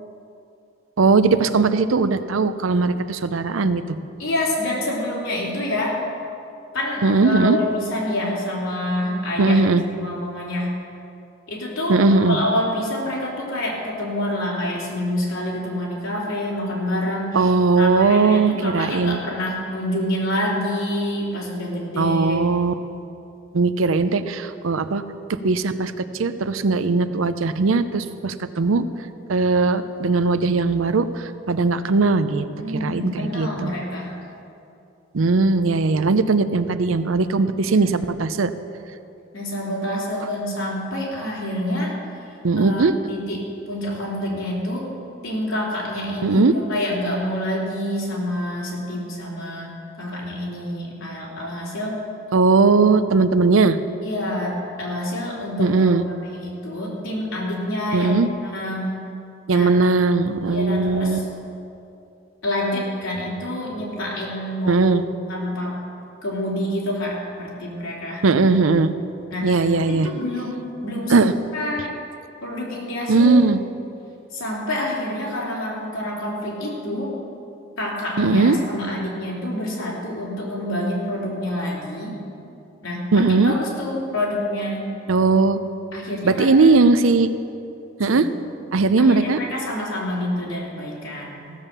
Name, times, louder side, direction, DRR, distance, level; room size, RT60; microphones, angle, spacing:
voice 1, 1.0-4.0 7.0-7.6 9.4-9.8 11.9-12.4 17.3-19.2 22.0-22.7 23.5-25.0 25.4-25.9 26.2-28.8 29.3-32.5 32.7-33.7 35.1-38.5 42.4-42.9 46.2-46.5 52.3-53.8 55.6-56.0 57.9-58.3 59.5-61.2 64.7-65.0 68.2-68.9 69.4-70.1 71.1-71.3 73.1-73.6 78.2-78.6 83.1-83.5 85.1-85.6 86.2-87.3 88.0-88.3 88.7-89.4, right 3 dB, 90° right, 11 dB, 0.6 m, -18 dB
voice 2, 4.2-6.0 6.7-9.6 10.0-10.8 11.5-22.4 32.6-34.1 37.8-37.9 39.3-42.0 42.6-44.9 45.2-52.0 54.0-58.1 58.4-59.1 59.5-59.7 60.5-61.2 62.4-65.0 65.3-65.8 66.2-68.2 69.3-69.6 69.9-71.9 72.4-73.5 74.3-77.1 77.8-82.2 82.8-84.9 85.9-86.7 88.1-88.3 89.0-91.5, left 1 dB, 90° left, -4 dB, 3.4 m, -27 dB
15.5 x 7.4 x 6.7 m, 2.7 s
head